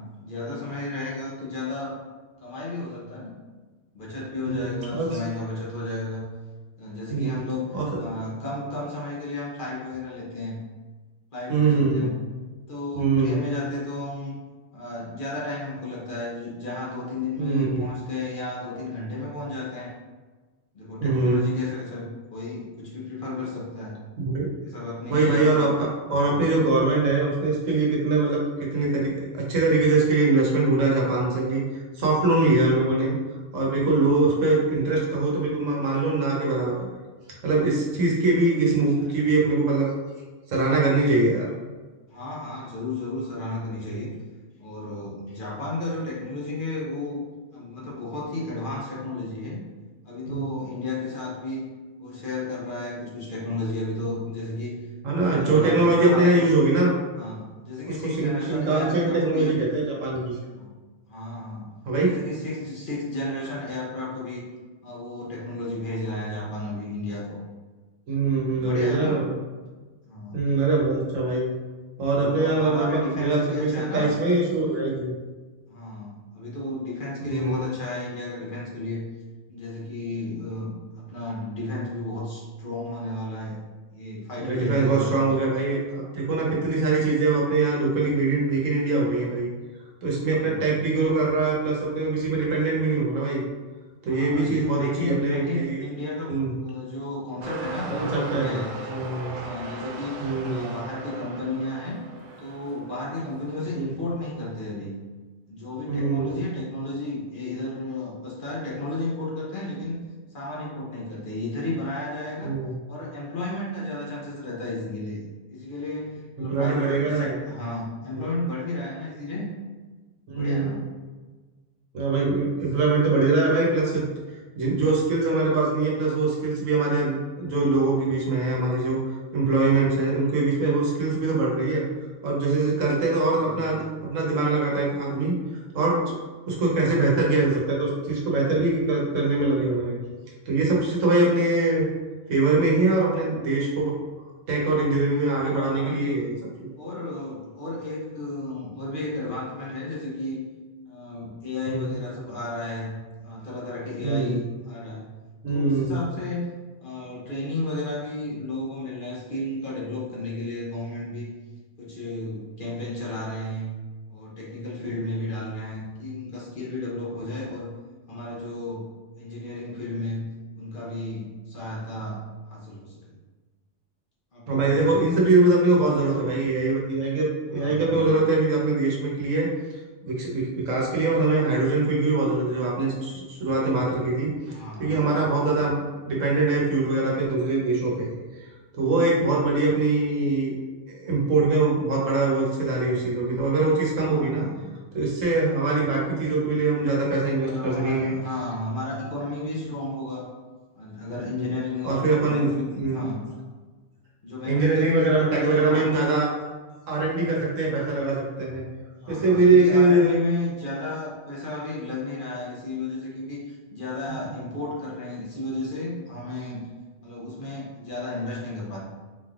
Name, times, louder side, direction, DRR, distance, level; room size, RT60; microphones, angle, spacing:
voice 1, 0.2-1.9 2.4-3.4 3.9-6.3 6.8-10.6 11.3-12.1 12.7-14.3 14.7-19.9 20.7-23.9 24.6-25.7 26.2-26.5 34.3-34.5 37.9-38.1 39.0-39.3 42.1-44.1 44.6-47.2 47.5-49.6 50.0-51.7 52.0-54.7 55.1-56.5 57.2-59.7 60.5-60.7 61.1-61.7 62.0-64.4 64.8-67.4 68.2-69.2 70.1-70.4 72.1-74.2 75.7-79.1 79.5-83.6 83.9-85.3 86.4-86.7 90.4-90.8 94.1-96.3 96.6-98.9 99.4-102.0 102.4-104.9 105.5-110.0 110.3-112.5 112.9-115.2 115.5-119.5 120.3-120.9 133.1-133.9 145.5-146.1 146.8-150.4 150.8-155.0 155.5-156.4 156.8-161.3 161.8-163.7 164.1-167.7 168.1-168.9 169.2-170.3 170.6-173.2 174.3-175.3 175.9-176.4 177.5-178.2 184.4-185.6 194.0-194.7 197.4-200.2 200.8-203.2 204.2-205.9 209.0-216.6 217.0-218.8, left 2 dB, 45° left, -5 dB, 0.9 m, -33 dB
voice 2, 4.5-5.1 7.1-7.3 7.7-7.9 11.5-12.1 12.9-13.4 17.4-17.8 21.0-21.4 24.2-24.5 25.1-31.6 31.9-33.2 33.5-36.9 37.4-39.9 40.5-41.5 50.3-50.5 55.0-57.0 58.0-60.4 61.8-62.1 68.1-69.3 70.3-71.5 72.0-75.1 77.2-77.6 84.5-89.5 90.0-93.4 94.0-95.8 96.3-96.5 98.1-98.6 98.9-99.5 100.2-100.7 103.7-103.9 105.9-106.3 112.4-112.8 116.5-117.3 120.3-120.8 121.9-124.0 124.6-129.0 129.3-131.8 132.2-135.3 135.7-136.1 136.5-140.0 140.5-141.9 142.3-143.9 144.5-146.7 151.7-151.9 154.0-154.4 155.4-156.0 174.5-179.5 180.0-184.3 184.8-188.1 188.7-190.5 190.9-194.5 194.9-198.1 201.4-201.5 201.8-203.0 204.4-206.3 206.9-208.6 209.1-210.2 214.1-214.2, right 3 dB, 85° right, -3 dB, 1.3 m, -23 dB
sound 1, 97.4-103.8 104.5-104.6, right 3 dB, 70° right, 0.8 m, -38 dB
4.1 x 3.1 x 2.5 m, 1.3 s
omnidirectional pair, 1.3 m